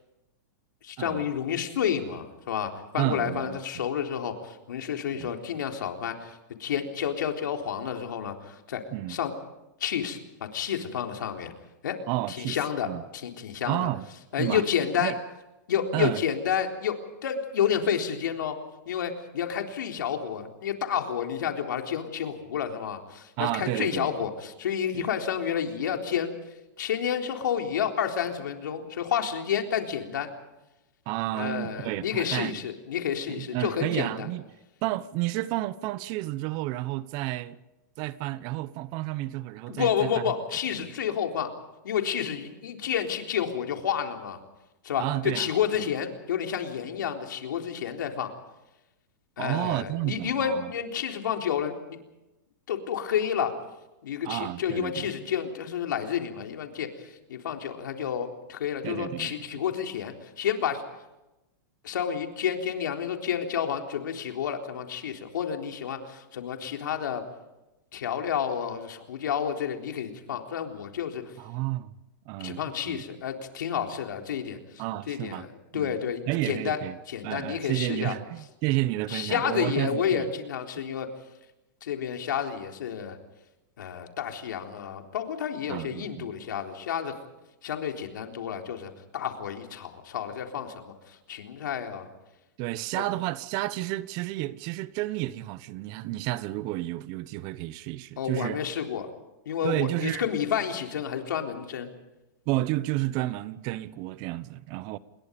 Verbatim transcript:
这样容易容易碎嘛，是吧？翻过来翻，它熟了之后容易碎，所以说尽量少翻，煎焦焦焦黄了之后呢，再上 cheese 把 cheese 放在上面，哎，挺香的，挺挺香的，哎，又简单又又简单又这有点费时间咯，因为你要开最小火，因为大火你一下就把它煎煎糊了，是吧？要开最小火，所以一块生鱼呢也要煎，前煎之后也要二三十分钟，所以花时间但简单。 啊，呃，你可以试一试，你可以试一试，就很简单。你放你是放放 cheese 之后，然后再再翻，然后放放上面之后，然后再不不不不 ，cheese 最后放，因为 cheese 一见起见火就化了嘛，是吧？就起锅之前，有点像盐一样的，起锅之前再放。哦，你因为你 cheese 放久了，你都都黑了，你个 cheese 就因为 cheese 见就是奶制品嘛，一般见。 你放久了它就黑了，就是说起起锅之前，先把三文鱼煎煎两面都煎了焦黄，准备起锅了，再放 cheese， 或者你喜欢什么其他的调料啊、胡椒啊之类，你可以放。不然我就是只放 cheese， 呃，挺好吃的这一点，这一点对对，简单简单，你可以试一下。谢谢你的分享。虾子也我也经常吃，因为这边虾子也是。 呃，大西洋啊，包括它也有些印度的虾子，虾子相对简单多了，就是大火一炒，炒了再放什么芹菜啊。对虾的话，虾其实其实也其实蒸也挺好吃的。你你下次如果有有机会可以试一试。哦，就是、我还没试过，因为我就是跟米饭一起蒸，还是专门蒸？不，就就是专门蒸一锅这样子，然后。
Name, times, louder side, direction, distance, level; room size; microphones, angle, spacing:
voice 1, 0.8-8.8 9.1-9.3 9.8-11.5 11.8-12.0 12.3-12.9 13.1-13.9 14.3-15.1 15.7-17.0 17.2-18.6 18.9-26.3 26.8-30.3 31.3-34.3 39.7-41.5 41.8-44.4 44.8-48.3 49.4-52.0 52.7-53.6 54.0-60.8 61.8-67.2 67.9-71.2 72.4-75.5 75.7-76.8 77.1-78.2 79.1-81.1 81.8-83.2 83.8-87.1 87.6-90.9 91.3-92.1 92.9-93.0 98.2-99.1 99.5-101.9, left 8 dB, 85° left, 3.8 m, -30 dB
voice 2, 3.0-3.6 5.1-5.3 8.9-9.2 12.1-12.6 12.8-13.0 13.7-14.1 14.4-14.6 15.0-15.2 15.9-16.2 23.4-24.1 24.9-25.1 31.1-32.6 33.4-34.4 34.8-37.6 38.0-40.1 40.8-40.9 45.0-45.5 49.4-50.7 54.2-55.1 58.8-59.6 71.4-71.9 72.3-73.0 74.8-75.5 75.7-75.9 76.3-77.0 77.2-80.3 85.7-86.3 92.6-98.6 99.6-100.3 102.5-105.0, right 17 dB, 40° right, 1.0 m, -31 dB
28.5 x 21.5 x 5.3 m
hypercardioid pair, 145°, 10 cm